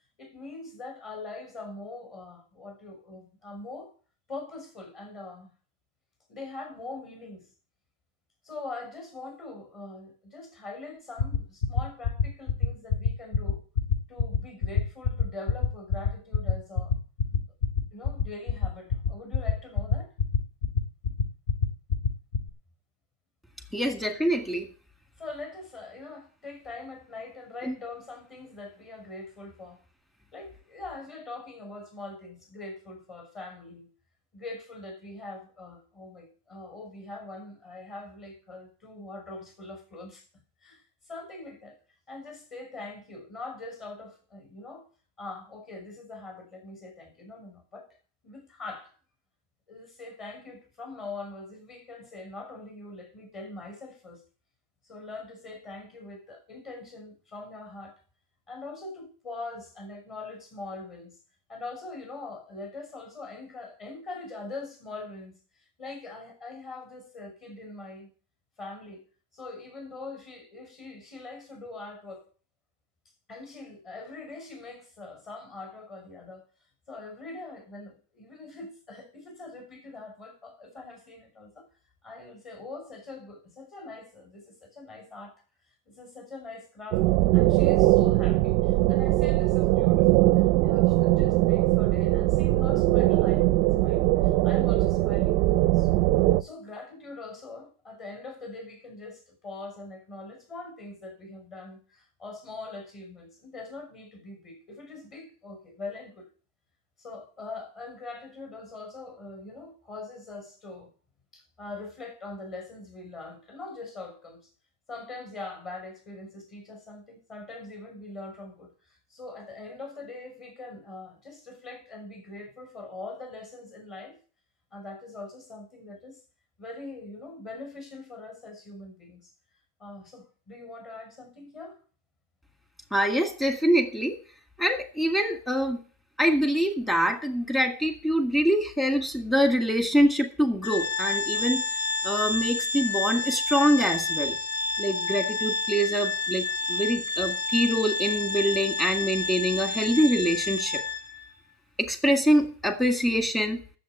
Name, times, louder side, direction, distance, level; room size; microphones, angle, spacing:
voice 1, 0.2-3.9 4.3-5.5 6.3-7.5 8.4-13.6 14.1-17.0 17.9-20.1 25.2-29.8 30.3-33.9 34.3-40.2 40.6-41.8 42.1-44.8 45.2-47.9 48.2-49.0 49.7-54.2 54.8-58.0 58.5-61.2 61.5-65.4 65.8-68.1 68.6-69.0 69.3-72.3 73.3-76.5 76.9-81.7 82.0-85.4 85.9-87.0 87.3-95.5 95.7-95.9 96.4-106.3 107.0-110.9 111.3-114.5 114.9-124.2 124.7-126.2 126.6-129.3 129.8-131.8, left 3 dB, 30° left, 5.8 m, -42 dB
sound 1, 11.2-22.5, left 6 dB, 55° left, 1.8 m, -24 dB
voice 2, 23.7-24.7 27.7-27.8 132.9-134.2 134.6-135.8 136.2-144.4 144.8-150.8 151.8-153.6, equal, 5° left, 2.0 m, -25 dB
sound 2, 86.9-96.4, right 17 dB, 45° right, 0.5 m, -21 dB
Organ, 140.6-151.3, left 3 dB, 85° left, 1.4 m, -29 dB
10.0 x 7.6 x 7.8 m
supercardioid pair, 160°, 0 cm